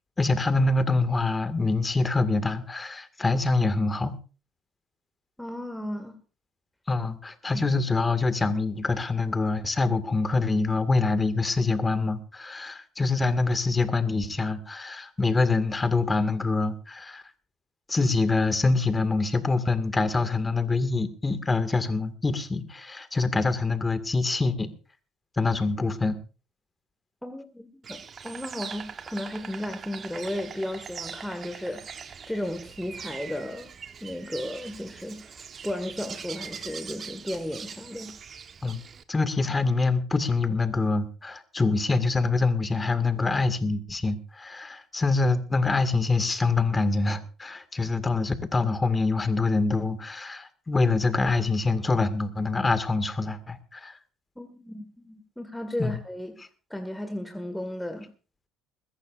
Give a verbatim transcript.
而且它的那个动画名气特别大，反响也很好。啊，嗯，它就是主要就讲一个他那个赛博朋克的一个未来的一个世界观嘛，就是在那个世界观底下，每个人他都把那个自己的身体的某些部分改造成了那个异异呃叫什么异体，就是改造成那个机器的那种部分。哦，哦，那我还可能还挺感兴趣的，我也比较喜欢看就是这种题材的那个，就是不管是小说还是就是电影啥的。嗯，这个题材里面不仅有那个主线，就是那个任务线，还有那个爱情线，甚至那个爱情线相当感人，就是到了这个到了后面，有很多人都为了这个爱情线做了很多那个二创出来。哦，那他这个还嗯，感觉还挺成功的。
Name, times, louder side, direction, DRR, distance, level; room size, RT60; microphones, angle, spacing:
voice 1, 0.2-4.2 6.9-17.2 17.9-24.7 25.4-26.2 38.6-38.8 39.1-54.0 55.8-56.0, left 3 dB, 20° left, 11 dB, 1.9 m, -25 dB
voice 2, 5.4-6.2 6.9-7.0 7.5-7.6 27.2-28.0 28.2-33.7 34.0-38.2 54.4-56.4 56.7-58.1, left 1 dB, 5° left, 6 dB, 1.8 m, -34 dB
Insect, 27.8-39.0, right 6 dB, 40° right, 1.2 m, -42 dB
21.5 x 15.0 x 2.5 m, 0.36 s
hypercardioid pair, 60°, 0 cm